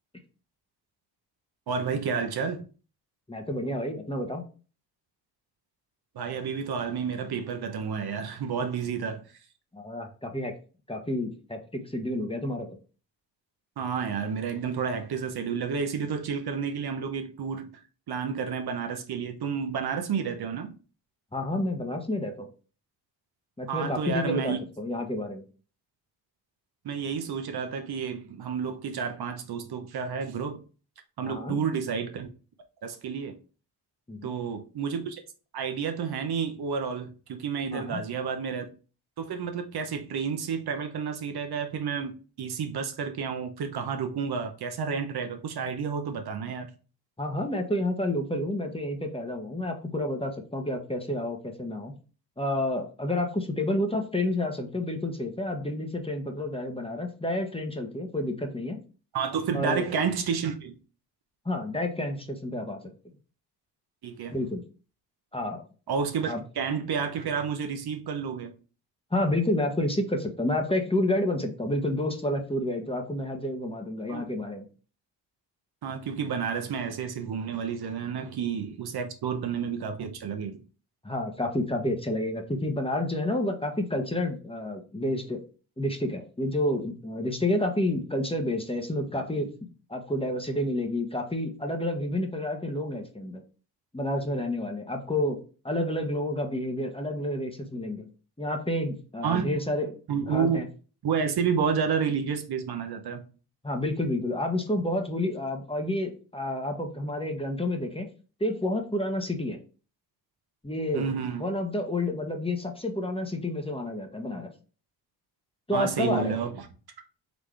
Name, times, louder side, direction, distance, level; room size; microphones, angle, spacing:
voice 1, 1.7-2.6 6.1-9.2 13.8-17.8 18.1-20.7 23.7-24.6 26.8-30.6 31.2-32.3 32.8-33.4 34.2-35.2 35.5-38.6 39.2-42.1 42.4-46.7 59.1-60.7 64.0-64.4 65.9-68.5 74.1-74.2 75.8-80.6 99.2-99.5 100.1-100.7 101.0-103.2 110.9-111.5 115.7-116.6, right 6 dB, 60° right, 0.8 m, -30 dB
voice 2, 3.3-4.4 9.7-10.5 10.9-12.7 21.3-22.5 23.6-25.4 31.2-31.6 34.1-34.3 37.7-38.0 47.2-51.9 52.4-58.8 59.5-59.9 61.4-62.8 64.3-64.6 65.3-65.6 66.3-66.4 69.1-74.7 81.0-85.4 85.8-89.5 89.9-93.4 93.9-95.4 95.6-98.1 98.4-99.9 100.2-100.7 103.6-108.1 108.4-109.6 110.6-111.1 111.4-114.5 115.7-116.4, left 1 dB, 10° left, 1.1 m, -29 dB
4.0 x 3.4 x 3.3 m
supercardioid pair, 50°, 44 cm